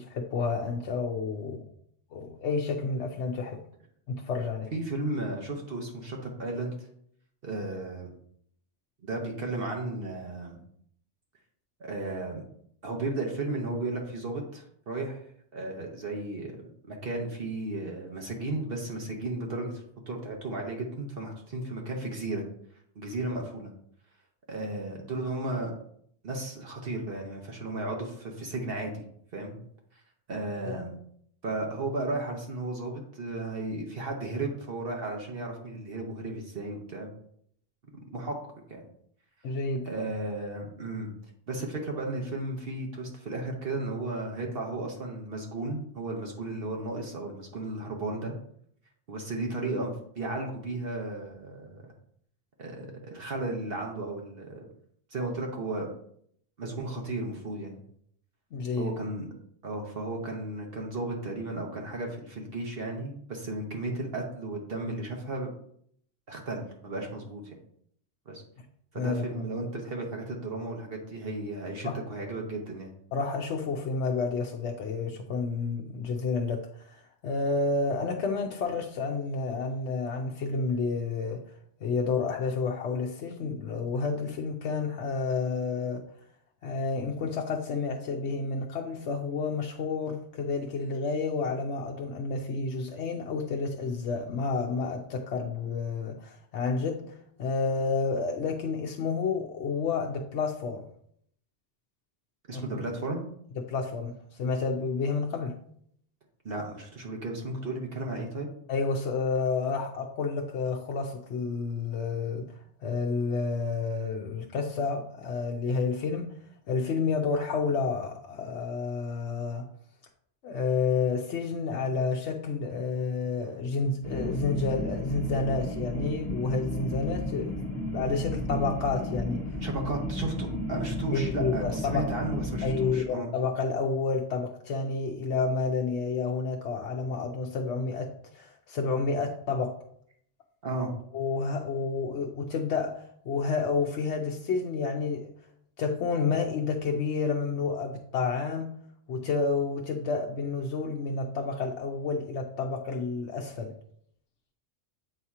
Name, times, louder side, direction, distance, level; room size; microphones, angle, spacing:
voice 1, 0.0-1.7 2.1-3.6 4.1-4.7 30.7-30.8 39.4-39.9 58.5-58.9 68.9-69.4 71.8-72.0 73.1-81.4 81.8-86.0 86.6-100.9 102.5-102.6 103.6-105.6 108.7-112.5 112.8-116.3 116.7-119.7 120.4-129.4 131.1-132.1 132.6-139.8 141.1-145.3 145.8-148.8 149.1-153.7, left 4 dB, 80° left, 0.9 m, -30 dB
voice 2, 4.7-6.9 7.4-8.1 9.0-10.6 11.8-12.4 12.8-15.2 15.5-22.4 23.0-23.7 24.5-25.7 26.2-29.0 29.3-29.6 29.9-30.0 30.3-30.9 31.4-37.1 38.1-38.4 38.7-38.8 39.8-41.1 41.5-48.3 49.1-51.9 52.6-54.7 55.1-55.9 56.6-57.8 58.8-59.3 59.6-65.5 66.3-67.5 68.3-68.4 68.9-72.9 102.5-103.2 106.4-108.5 129.6-133.3 140.6-140.9, right 2 dB, 60° right, 1.2 m, -34 dB
sound 1, 124.0-133.0, left 1 dB, 15° left, 1.3 m, -33 dB
7.9 x 2.8 x 4.7 m
omnidirectional pair, 1.1 m